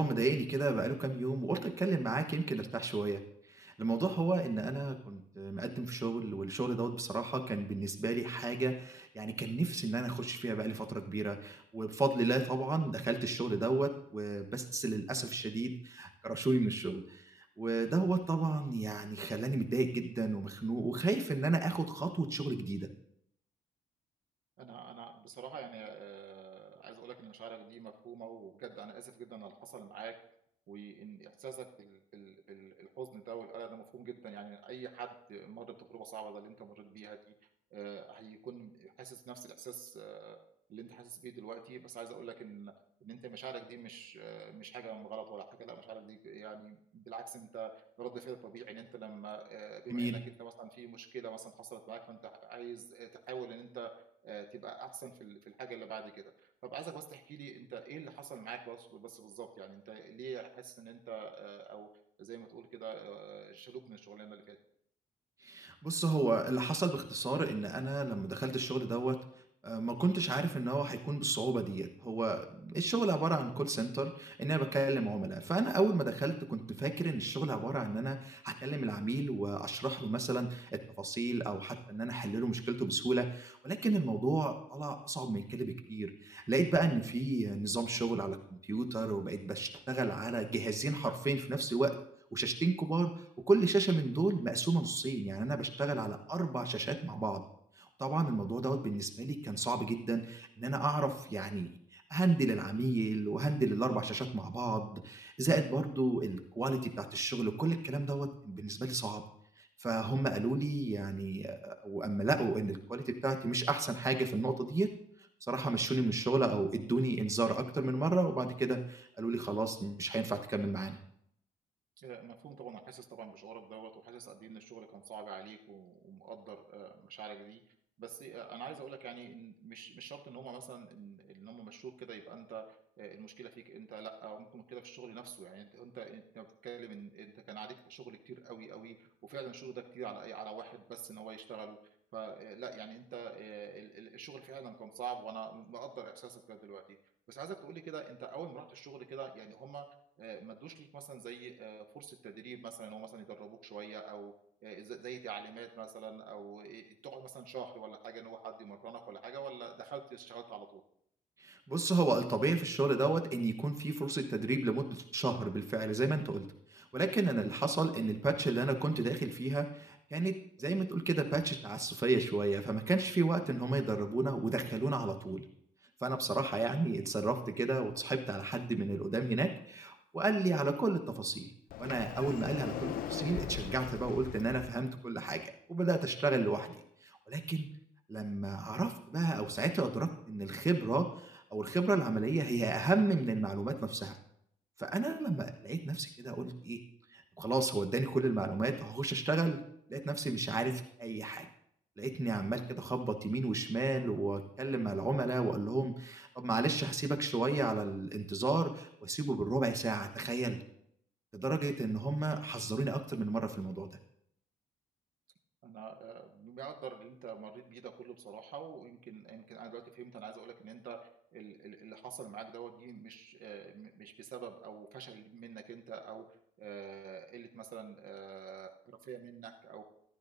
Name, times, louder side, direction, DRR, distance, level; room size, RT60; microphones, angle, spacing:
voice 1, 0.0-3.2 3.5-22.9 49.9-50.2 65.4-69.2 69.6-92.0 92.3-97.4 97.8-109.2 109.6-114.9 115.4-121.0 161.4-175.5 176.0-181.5 181.8-185.4 185.7-187.7 188.1-194.2 194.8-196.8 197.1-199.6 199.9-201.4 202.0-210.6 211.3-214.0, right 3 dB, 20° right, 5 dB, 1.1 m, -33 dB
voice 2, 24.6-30.1 30.7-37.3 37.7-40.4 40.7-42.7 43.0-53.9 54.2-61.9 62.2-64.6 122.0-127.6 128.0-132.6 133.0-141.8 142.1-147.0 147.3-149.9 150.2-154.3 154.6-160.8 215.6-221.0 221.3-228.7 229.0-229.8, right 7 dB, 75° right, 3 dB, 1.0 m, -46 dB
Sliding door, 181.7-184.7, left 10 dB, 85° left, 0.6 m, -39 dB
14.0 x 12.0 x 2.7 m, 0.71 s
cardioid pair, 130°, 14 cm